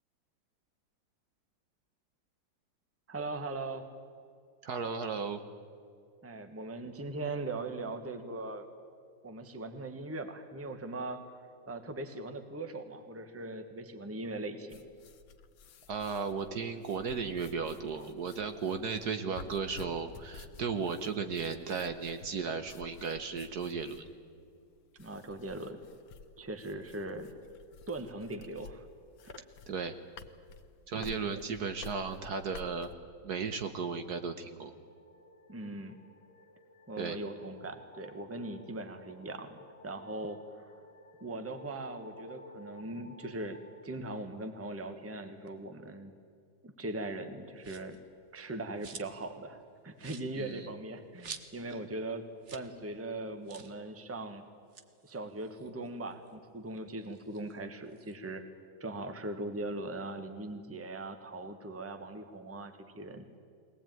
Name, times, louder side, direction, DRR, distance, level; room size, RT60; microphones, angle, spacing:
voice 1, 3.1-3.8 6.2-8.7 9.2-11.2 11.7-14.8 25.0-25.8 26.4-27.3 27.9-28.9 29.2-29.4 30.9-31.4 35.5-35.9 36.9-40.8 41.2-46.1 46.6-48.0 48.3-52.2 52.5-54.4 55.0-58.4 58.8-63.2, right 2 dB, 10° right, 8 dB, 1.1 m, -40 dB
voice 2, 4.6-5.4 15.9-24.0 29.7-30.0 30.9-32.9 33.2-34.7 37.0-37.2 50.3-50.7, right 5 dB, 60° right, 8 dB, 1.4 m, -35 dB
sound 1, 14.7-33.0, left 5 dB, 80° left, 1.7 m, -53 dB
sound 2, 33.6-45.0, left 2 dB, 55° left, 2.0 m, -56 dB
sound 3, 47.6-48.0 48.4-49.3 49.6-49.7 50.0-51.8 52.1-52.2 52.4-52.7 53.0-53.1 53.4-53.8 54.5-56.3 56.7-58.2, right 6 dB, 45° right, 1.2 m, -49 dB
22.0 x 18.5 x 9.2 m, 2.2 s
omnidirectional pair, 2.1 m